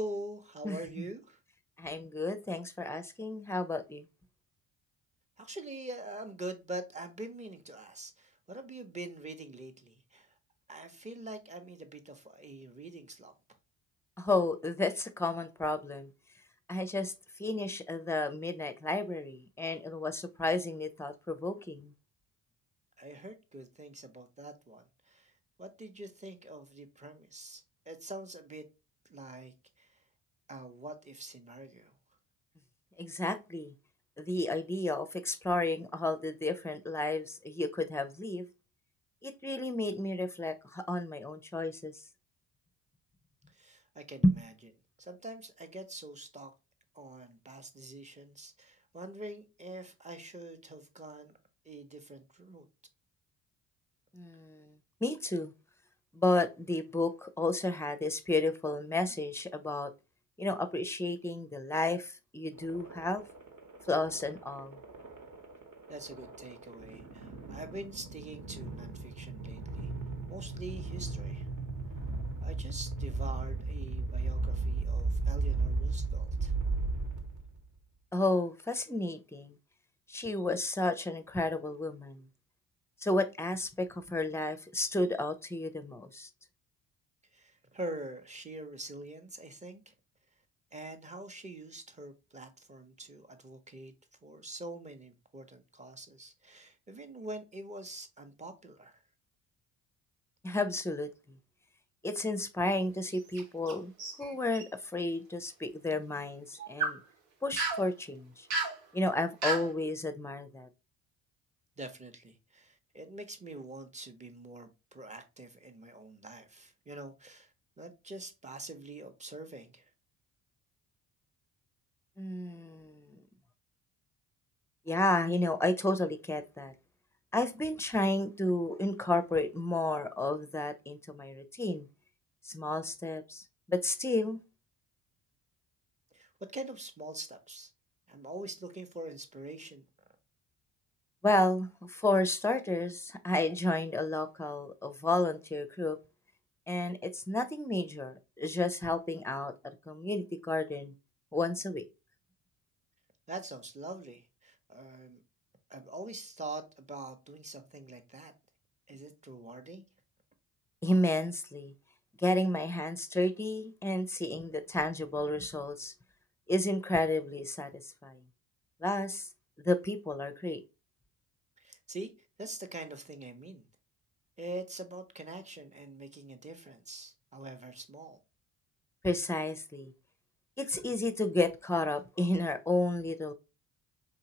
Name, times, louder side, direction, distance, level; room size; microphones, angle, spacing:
voice 1, 0.0-1.4 5.4-10.3 10.7-13.3 23.0-25.3 25.6-28.6 29.1-30.0 30.5-31.9 43.5-44.5 45.0-46.5 46.9-51.3 51.6-52.7 65.9-69.9 70.3-71.5 72.4-76.5 87.3-89.9 90.7-93.9 94.2-99.0 111.8-117.5 117.8-119.9 136.1-137.7 138.1-139.8 153.3-155.2 155.7-158.3 158.9-159.8 171.6-172.1 172.4-173.7 174.4-178.2, right 2 dB, 20° right, 0.8 m, -44 dB
voice 2, 0.6-1.1 1.8-4.1 14.2-16.1 16.7-17.1 17.4-21.9 33.0-33.7 34.2-38.5 39.2-42.0 44.2-44.4 54.1-54.7 55.0-55.5 56.1-59.9 60.4-63.2 63.9-64.8 78.1-79.6 80.1-82.3 83.0-86.3 100.4-101.4 102.0-103.9 104.2-107.0 107.4-108.5 108.9-110.7 122.2-123.2 124.9-126.7 127.3-131.9 132.4-134.4 141.2-146.0 146.7-149.5 149.9-150.9 151.3-151.8 160.8-161.7 162.2-165.9 166.5-168.2 168.8-169.3 169.6-170.6 179.0-179.9 180.6-183.3, left 2 dB, 5° left, 0.5 m, -32 dB
sound 1, 62.6-77.7, right 3 dB, 50° right, 1.2 m, -36 dB
sound 2, 103.1-103.7 104.0-104.7 106.5-107.0 107.6-107.8 108.5-108.8 109.4-109.7, right 3 dB, 80° right, 1.0 m, -32 dB
4.2 x 2.8 x 2.8 m
hypercardioid pair, 60°, 38 cm